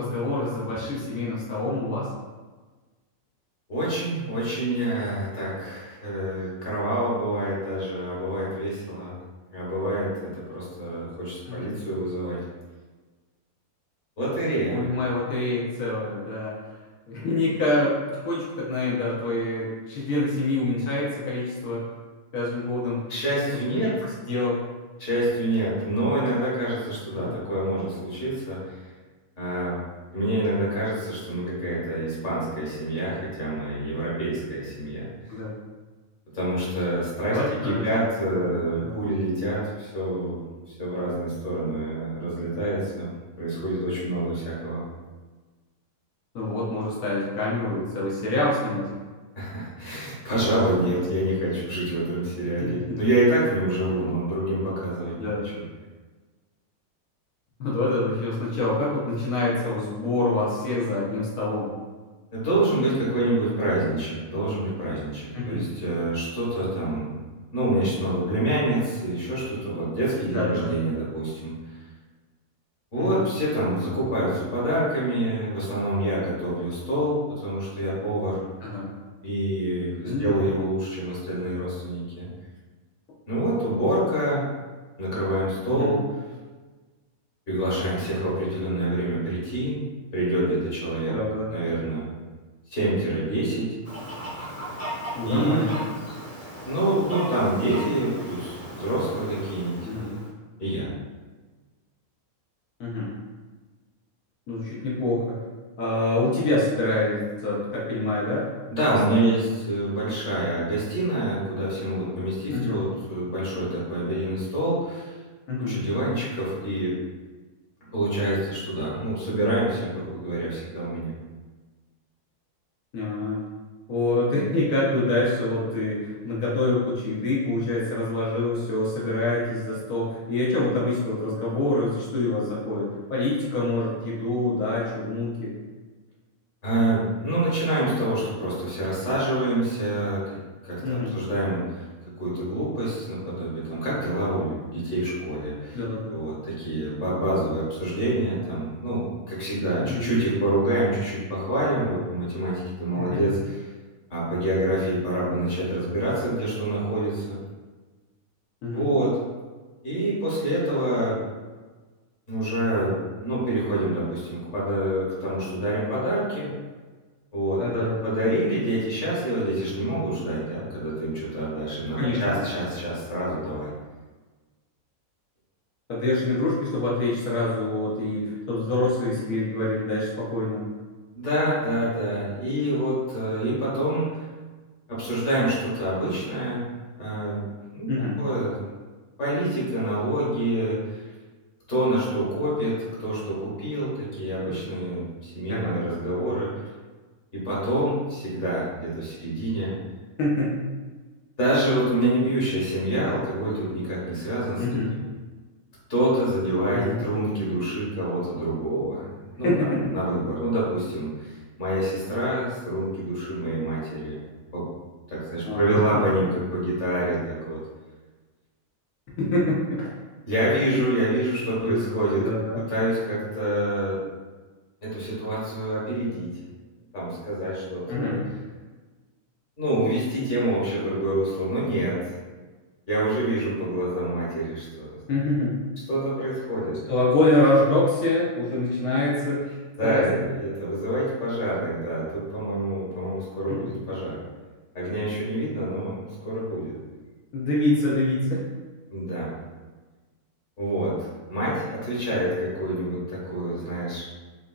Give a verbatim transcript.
разговоры за большим семейным столом у вас? Очень очень, э, так, э, кроваво бывает даже, а бывает весело, а бывает это просто хочется Мгм. полицию вызывать. Лотерея. Ой, моя лотерея целая, да. Мне-ка потихонечку так, наверно, даже твои члены семьи уменьшается количество с каждым годом. К счастью, Слишком нет. много всё дел. К счастью, нет. Но иногда кажется, что да, такое может случиться. А, мне иногда кажется, что мы какая-то испанская семья, хотя мы европейская семья. Да. Потому что страсти Бывает такое кипят, часто. э, Да. пули летят, всё всё в разные стороны разлетается, происходит очень много всякого. Ну вот, можно ставить камеру и целый сериал снимать. Пожалуй, нет, я не хочу жить в этом сериале. Но я и так в нём живу, но другим показывать не Да. хочу. Ну, давай тогда начнем сначала. Как вот начинается вот сбор вас всех за одним столом? Должен быть какой-нибудь праздничек, должен быть праздничек. То Мгм. есть, э, что-то там, ну, у меня щас много племянниц, еще что-то, вот детский день Да-да. рождения, допустим. Вот, Мгм. все там закупаются подарками, в основном я готовлю стол, потому что я повар Ага. и сделаю его лучше, чем остальные родственники. Ну вот, уборка, накрываем стол. Мгм. Приглашаем всех в определенное время прийти. Придет где-то человек, Да-да. наверно, семь десять. Ну, И, нормально. ну ну, там дети, плюс взрослые какие-нибудь Мгм. и я. Мгм. Ну, звучит неплохо. А у тебя собирается, так понимаю, да, Да, у меня гостей? есть, э, большая гостиная, куда все могут поместиться. Мгм. Вот, э, большой такой обеденный стол, Мгм. куча диванчиков, и получается, что да, ну, собираемся, грубо говоря, всегда у меня. А. Вот, и как вы дальше, вот ты наготовил кучу еды, получается, разложил всё, собираетесь за стол. И о чём вот обычно вот разговоры зачастую у вас заходят? Политика, может, еду, дачу, внуки? А, ну, начинаем с того, что просто все рассаживаемся, как как-то Мгм. обсуждаем какую-то глупость наподобие там: "Как дела у детей в школе?" Да-да-да. Вот такие ба базовые обсуждения там. Ну, как всегда, Мгм. чуть-чуть их поругаем, чуть-чуть похвалим: "Вот по математике ты Мгм. молодец, а по географии пора бы начать разбираться, где что находится". Мгм. Вот. И после этого уже, ну, переходим, допустим, к пода к тому, что дарим подарки. Вот, под Да-да-да. подарили, дети счастливы, дети ж не могут ждать, да, когда ты им чё-то отдашь. Им надо: Конечно. "Щас щас щас, сразу давай". Отдаёшь им игрушки, чтобы отвлечь сразу, вот, и чтоб взрослые себе говорили дальше спокойно. Да, да, да. И вот, э, и потом обсуждаем что-то обычное, а, ну, Мгм. такое: политика, налоги, кто на что копит, кто что купил. Такие обычные Ага. семейные разговоры. И потом всегда где-то в середине даже вот у меня не пьющая семья, алкоголь тут никак не связан с Мгм. этим. Кто-то задевает Ага. струнки души кого-то другого. Ну, там, на выбор. Ну, допустим, моя сестра- струнки души моей матери. По так, знаешь, провела по А. ним, как по гитаре, так вот. Я вижу я вижу, что М, происходит. да-да. Пытаюсь как-то эту ситуацию опередить, там, сказать что-то. Мгм. Ну, увести тему вообще в другое русло, но нет. Я уже вижу по глазам матери, что что-то происходит. Что огонь разжёгся, уже начинается Да, страсть. и это: "Вызывайте пожарных". Да, тут, по-моему по-моему, скоро будет пожар. Огня еще не видно, но скоро будет. Дымится дымится. Да. Вот. Мать отвечает какую-нибудь такую, знаешь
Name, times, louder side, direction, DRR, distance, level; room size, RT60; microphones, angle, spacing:
voice 1, 0.0-2.1 11.5-11.7 14.7-16.5 17.1-21.8 22.3-23.0 23.8-24.6 27.1-27.4 35.3-35.5 37.3-37.8 38.3-38.9 46.3-48.8 52.6-53.0 55.2-55.5 57.6-61.7 65.3-65.7 70.3-70.7 73.0-73.2 78.6-78.9 80.0-80.4 85.7-86.0 91.1-91.5 95.2-95.9 99.8-100.1 102.8-103.1 104.5-105.4 105.8-108.5 109.1-109.3 112.5-112.8 115.5-115.7 122.9-123.4 123.9-135.5 140.8-141.1 145.7-146.1 149.8-150.1 153.0-153.2 158.6-158.9 167.6-168.2 171.9-172.4 175.9-180.6 187.9-188.2 195.5-195.8 200.2-200.6 204.6-204.9 206.7-207.0 209.4-209.8 215.4-215.8 219.2-219.9 221.6-221.9 222.1-222.6 227.9-228.2 235.1-235.5 236.9-239.4 239.8-240.1 243.5-243.7 247.3-248.4, left 2 dB, 85° left, -6 dB, 1.4 m, -26 dB
voice 2, 3.7-9.1 9.5-12.4 14.2-14.8 23.1-23.9 25.0-28.8 29.4-29.8 30.1-35.1 36.3-37.4 37.6-40.4 40.7-43.1 43.4-44.8 49.4-55.3 55.5-55.6 62.3-67.2 67.5-71.8 72.9-78.4 79.2-82.3 83.3-84.4 85.0-86.0 87.5-89.8 90.1-91.1 91.5-92.1 92.7-93.7 95.2-95.7 96.7-100.2 100.6-100.9 108.7-115.2 115.7-116.9 117.9-121.1 136.6-140.2 140.6-141.8 142.2-145.8 146.1-153.6 154.1-157.4 158.7-159.1 159.8-161.2 162.3-166.5 167.3-173.7 181.2-184.3 184.9-186.6 187.0-187.9 188.2-188.6 189.2-191.0 191.7-192.7 193.0-196.7 197.3-199.7 201.4-205.0 205.9-214.2 214.5-214.7 215.1-217.6 220.3-222.2 222.5-224.0 224.8-226.3 226.9-228.2 229.6-232.1 232.9-235.0 235.9-236.8 239.8-244.2 244.7-246.7 248.9-249.3 250.6-254.1, right 1 dB, 55° left, -7 dB, 1.8 m, -27 dB
Fowl, 93.8-100.3, equal, 15° left, 0.7 m, -37 dB
6.7 x 2.6 x 2.4 m, 1.3 s
omnidirectional pair, 1.6 m